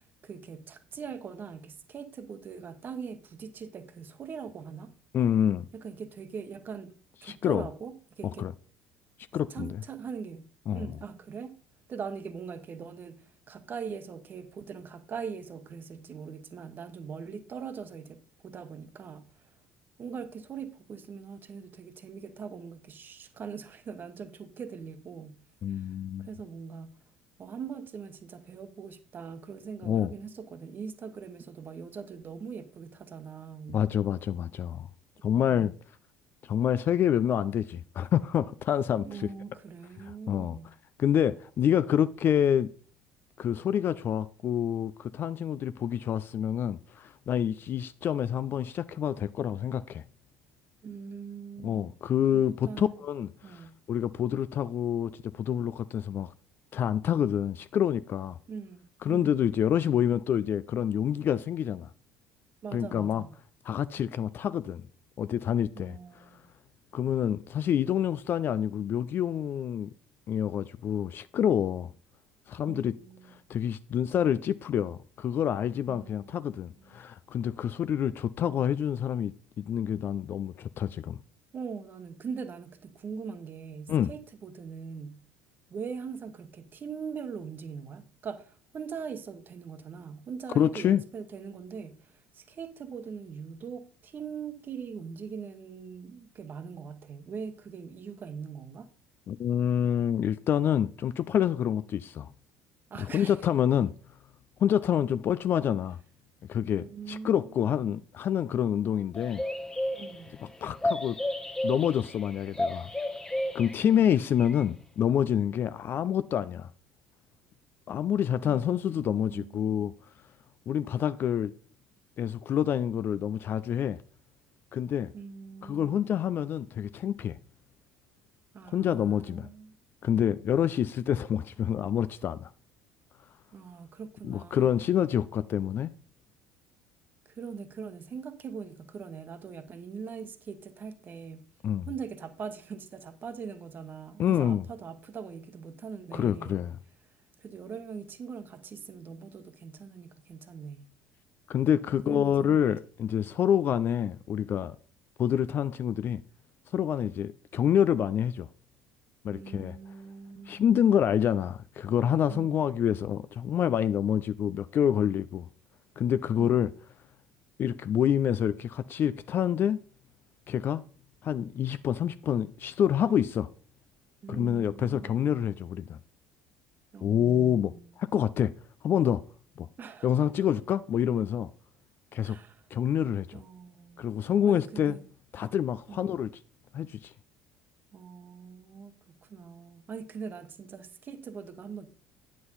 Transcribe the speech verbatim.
그 이렇게 착지하거나 이렇게 스케이트보드가 땅에 부딪힐 때 그 소리라고 하나? 음, 음. 약간 이게 되게 약간 시끄러워. 좋더라고. 이게 어, 그래. 이렇게 시끄럽던데. 창창 하는 게. 응, 어. 아, 그래? 근데 나는 이게 뭔가 이렇게 너는 가까이에서 걔 보드랑 가까이에서 그랬을지 모르겠지만 난 좀 멀리 떨어져서 이제 보다 보니까 뭔가 이렇게 소리 보고 있으면 아, 쟤네도 되게 재밌게 타고 뭔가 이렇게 슉 하는 소리가 난 좀 좋게 들리고 음. 그래서 뭔가 어, 한 번쯤은 진짜 배워보고 싶다 그런 생각을 어, 하긴 했었거든. 인스타그램에서도 막 여자들 너무 예쁘게 타잖아. 맞아, 맞아, 맞아. 정말, 음, 정말 세계에 몇 명 안 되지. 타는 사람들이. 어, 그래. 어. 근데 네가 그렇게 그 소리가 좋았고 그 타는 친구들이 보기 좋았으면은 나 이, 이 시점에서 한번 시작해봐도 될 거라고 생각해. 음, 어, 그 일단, 보통은 어, 우리가 보드를 타고 진짜 보도블록 같은 데서 막 잘 안 타거든. 시끄러우니까. 음, 음, 그런데도 이제 여럿이 모이면 또 이제 그런 용기가 생기잖아. 맞아, 그러니까 맞아. 막 다 같이 이렇게 막 타거든. 어디 다닐 때. 어, 그러면은 사실 이동용 수단이 아니고 묘기용이어가지고 시끄러워. 사람들이 음, 되게 눈살을 찌푸려. 그걸 알지만 그냥 타거든. 근데 그 소리를 좋다고 해주는 사람이 있는 게 난 너무 좋다, 지금. 어, 나는, 근데 나는 근데 궁금한 게 응. 스케이트보드는 왜 항상 그렇게 팀별로 움직이는 거야? 그러니까 혼자 있어도 되는 거잖아. 혼자 해도 그렇지? 연습해도 되는 건데 스케이트보드는 유독 팀끼리 움직이는 게 많은 것 같아. 왜 그게 이유가 있는 건가? 음, 일단은 좀 쪽팔려서 그런 것도 있어. 그 아, 그래? 혼자 타면은, 혼자 타면 좀 뻘쭘하잖아. 그게 음, 시끄럽고 하는, 하는 그런 운동인데, 음, 이제 막 팍 하고 넘어졌어, 만약에 내가. 그럼 팀에 있으면은 넘어지는 게 아무것도 아니야. 아무리 잘 타는 선수도 넘어지고, 우린 바닥을, 에서 굴러다니는 거를 너무 자주 해. 근데 그걸 음, 혼자 하면은 되게 창피해. 혼자 아, 넘어지면. 근데 여럿이 있을 때 넘어지면 아무렇지도 않아. 아, 뭐 그렇구나. 그런 시너지 효과 때문에. 그러네, 그러네. 생각해보니까 그러네. 나도 약간 인라인 스케이트 탈 때 음, 혼자 이렇게 자빠지면 진짜 자빠지는 거잖아. 가서 음, 아파도 아프다고 얘기도 못 그래, 하는데. 그래. 그래도 여러 명이 친구랑 같이 있으면 넘어져도 괜찮으니까 괜찮네. 근데 그거는 생각을 그거를 이제 서로 간에 우리가 보드를 타는 친구들이 서로 간에 이제 격려를 많이 해줘. 막 이렇게 음, 힘든 걸 알잖아. 그걸 하나 음, 성공하기 위해서 정말 많이 넘어지고 몇 개월 걸리고. 근데 그거를 음, 이렇게 모임에서 이렇게 같이 이렇게 타는데 걔가 한 이십 번, 삼십 번 시도를 하고 있어. 그러면 음, 옆에서 격려를 해줘, 우리는. 오, 어, 뭐, 할 것 같아. 한 번 더, 뭐, 영상 찍어줄까? 뭐 이러면서 계속 격려를 해줘. 어. 그리고 아니 성공했을 때 근데 다들 막 음, 환호를 지- 해주지. 어, 그렇구나. 아니 근데 나 진짜 스케이트보드가 한번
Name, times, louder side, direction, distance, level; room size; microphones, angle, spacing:
voice 1, 0.2-4.9 5.7-6.9 7.2-8.5 9.5-11.5 11.9-19.5 20.0-25.4 25.7-26.9 27.4-33.9 39.0-40.7 50.8-51.9 52.3-52.9 53.4-53.7 58.5-59.4 62.6-63.4 65.7-66.5 72.6-73.4 75.9-76.4 76.8-77.0 81.5-85.2 85.7-98.9 102.9-103.4 106.7-107.6 109.9-110.3 113.8-114.1 118.4-119.9 125.1-126.2 128.5-129.8 133.5-135.2 137.2-141.5 141.9-146.6 147.4-150.9 152.0-152.7 159.3-160.7 162.3-162.7 166.4-166.6 174.2-175.2 176.9-177.9 179.8-180.1 182.2-182.6 183.3-184.1 184.4-185.0 185.9-186.2 187.9-191.9, right 6 dB, 40° right, 1.1 m, -42 dB
voice 2, 5.1-5.7 7.2-7.7 8.4-8.5 9.3-9.7 10.7-10.9 25.6-26.3 29.9-30.1 33.7-34.9 35.2-35.7 36.4-39.3 40.3-40.6 41.0-42.7 43.4-50.0 51.6-56.3 56.7-58.4 59.0-61.9 62.7-63.2 63.6-64.8 65.2-66.0 66.9-69.9 70.3-71.9 72.5-72.9 73.5-79.3 79.7-81.2 83.9-84.1 90.6-91.0 99.3-102.3 103.0-103.9 104.6-106.0 106.5-109.4 110.6-111.2 111.6-112.9 113.5-116.7 117.9-119.9 120.7-121.5 122.2-124.0 124.7-125.1 125.7-127.4 128.7-129.5 130.0-132.5 134.3-135.9 141.6-141.9 144.2-144.6 146.1-146.8 151.5-154.8 155.2-156.2 156.7-158.5 159.2-159.8 160.5-165.5 166.0-166.7 167.6-169.8 170.5-170.8 171.2-173.5 174.3-176.0 177.0-178.5 178.8-179.2 179.6-179.7 180.0-181.5 182.1-182.4 182.7-183.4 184.0-185.0 185.3-186.3 186.7-187.1, left 9 dB, 40° left, 0.4 m, -27 dB
sound 1, 109.2-114.1 114.4-114.6, left 1 dB, 10° left, 1.1 m, -32 dB
9.4 x 7.7 x 4.1 m
figure-of-eight pair, 60°, 5 cm